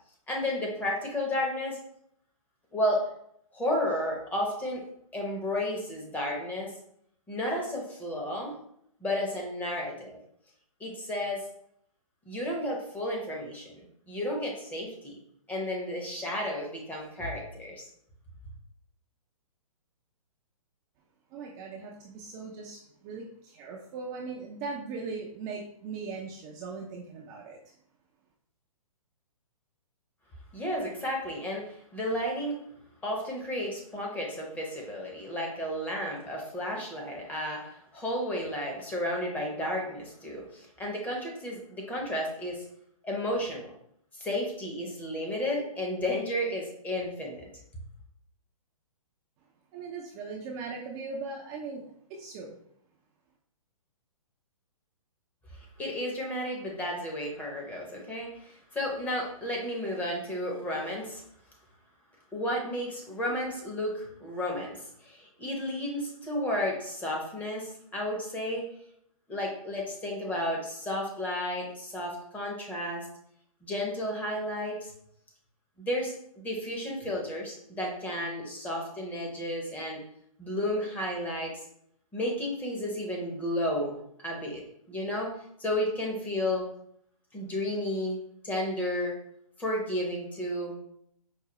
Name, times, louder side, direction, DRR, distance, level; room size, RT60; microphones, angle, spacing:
voice 1, 0.3-1.8 2.7-3.0 3.5-4.8 5.1-6.7 7.3-8.5 9.0-10.2 10.8-11.4 12.3-15.2 15.5-17.8 30.5-32.6 33.0-42.6 43.0-43.7 44.2-47.5 55.5-61.2 62.3-68.7 69.3-73.1 73.6-74.9 75.8-80.0 80.4-81.6 82.1-84.6 84.9-85.3 85.6-86.7 87.3-88.2 88.4-89.1 89.6-90.8, left 1 dB, 10° left, -1 dB, 0.7 m, -32 dB
voice 2, 21.3-27.8 49.7-52.6, right 4 dB, 25° right, -2 dB, 0.4 m, -39 dB
4.8 x 2.2 x 2.9 m, 0.70 s
hypercardioid pair, 130°, 19 cm